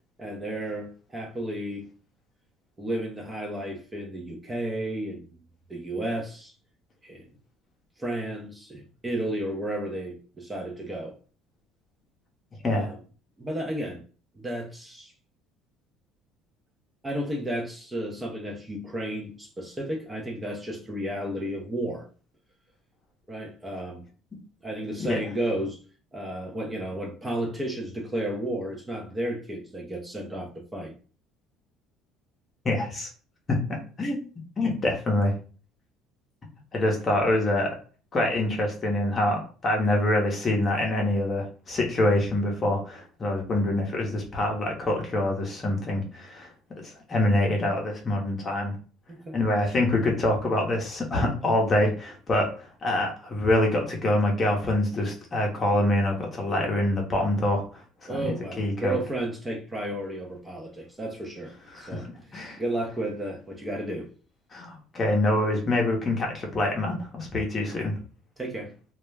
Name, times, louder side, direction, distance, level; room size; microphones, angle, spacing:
voice 1, 0.2-1.9 2.8-5.4 5.7-6.5 7.0-7.3 8.0-11.2 12.7-13.0 13.4-14.0 14.4-15.1 17.0-22.1 23.3-24.0 24.6-25.8 26.1-30.9 49.1-49.4 58.1-64.1 68.4-68.7, right 1 dB, 15° right, 0.5 m, -33 dB
voice 2, 32.6-33.1 33.7-34.2 34.6-35.3 36.7-37.7 38.1-46.5 46.8-48.7 49.3-57.8 58.2-59.0 61.7-62.6 64.5-67.9, left 1 dB, 30° left, 0.7 m, -25 dB
2.3 x 2.0 x 3.2 m
cardioid pair, 125°, 0 cm